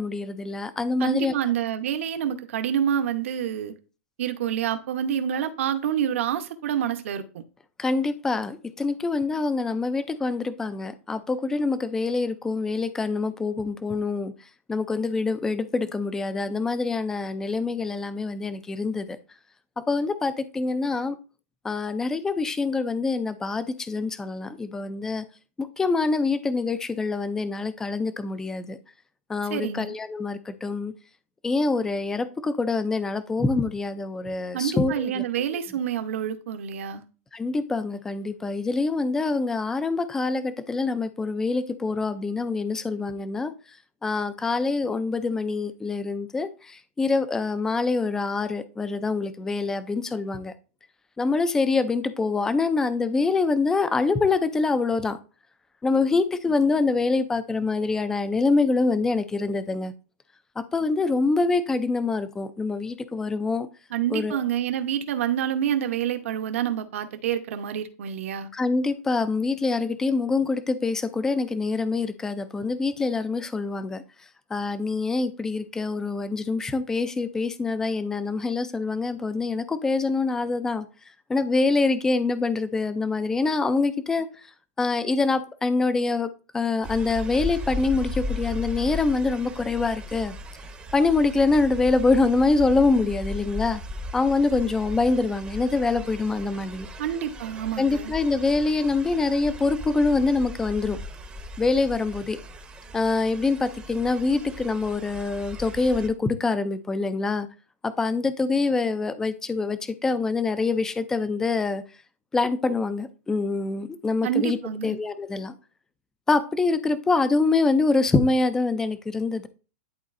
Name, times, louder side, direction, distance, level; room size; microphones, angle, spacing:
voice 1, 0.0-1.3 7.8-14.3 14.7-19.2 19.9-21.1 21.6-25.2 25.6-28.8 29.3-30.9 31.4-35.2 37.3-43.5 44.0-50.5 51.2-55.2 55.8-59.9 60.6-63.7 64.1-64.4 68.5-74.0 74.5-80.9 81.3-84.3 84.8-90.4 90.9-93.8 94.1-96.9 97.8-101.0 101.6-102.4 102.9-107.5 107.8-111.8 112.3-114.6 114.8-115.5 116.3-119.5, left 3 dB, 5° left, 0.4 m, -25 dB
voice 2, 1.0-3.7 4.2-7.4 29.5-29.9 34.5-37.0 63.9-68.5 97.0-98.1 114.2-115.0, right 9 dB, 60° right, 0.9 m, -27 dB
sound 1, 86.8-106.1, left 1 dB, 15° right, 0.7 m, -37 dB
11.0 x 4.0 x 2.5 m
supercardioid pair, 165°, 8 cm